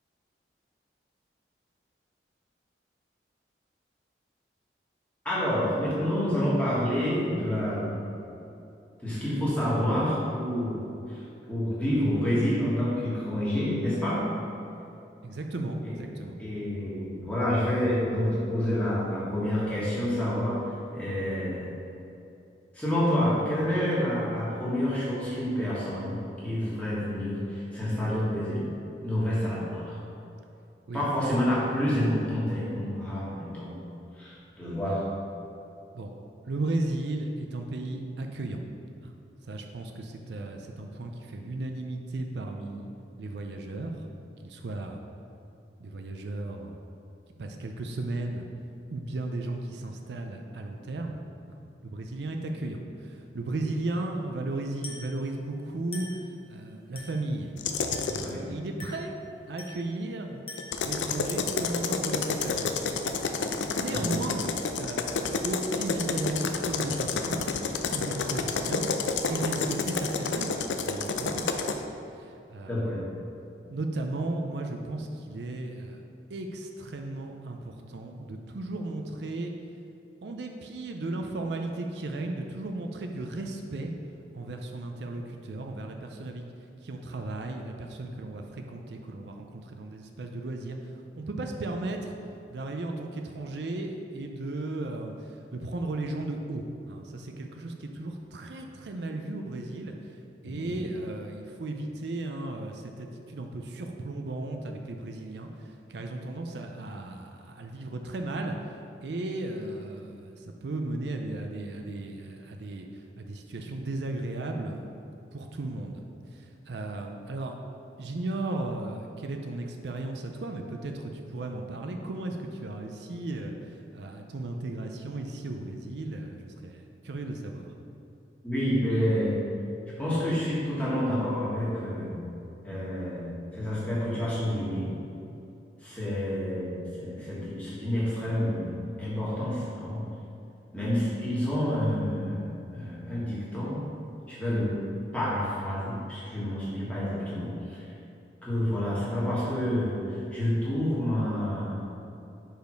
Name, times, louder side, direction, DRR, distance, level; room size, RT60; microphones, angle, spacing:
voice 1, 5.2-8.0 9.0-10.8 11.1-11.2 11.5-14.3 15.8-15.9 16.4-21.8 22.7-28.7 29.0-30.0 30.9-33.8 34.2-35.1 58.2-58.4 72.7-73.0 100.4-100.6 128.4-129.5 130.0-132.2 132.6-134.9 135.8-138.7 139.0-140.0 140.7-143.8 144.3-144.8 145.1-147.8 148.4-151.8, equal, 10° left, -9 dB, 1.5 m, -28 dB
voice 2, 15.2-16.4 30.9-31.3 34.8-35.1 35.9-36.1 36.4-38.6 39.0-42.9 43.2-44.1 44.4-45.0 45.8-46.8 47.4-48.5 48.9-51.2 51.5-59.2 59.5-60.4 60.8-62.8 63.8-64.5 64.8-67.5 67.9-68.9 69.3-71.9 72.1-72.8 73.7-76.0 76.3-79.5 80.2-83.9 84.3-86.5 86.8-92.1 92.5-114.9 115.3-117.6 118.0-127.7, right 2 dB, 75° right, 3 dB, 0.5 m, -35 dB
Glass, 54.8-55.2 55.9-56.3 57.0-57.3 57.9-58.3 58.8-59.2 59.6-59.9 60.5-60.9, left 2 dB, 30° left, 1.1 m, -43 dB
sound 1, 57.6-58.3 60.6-71.8, left 4 dB, 90° left, 0.4 m, -30 dB
5.2 x 4.6 x 4.5 m, 2.8 s
head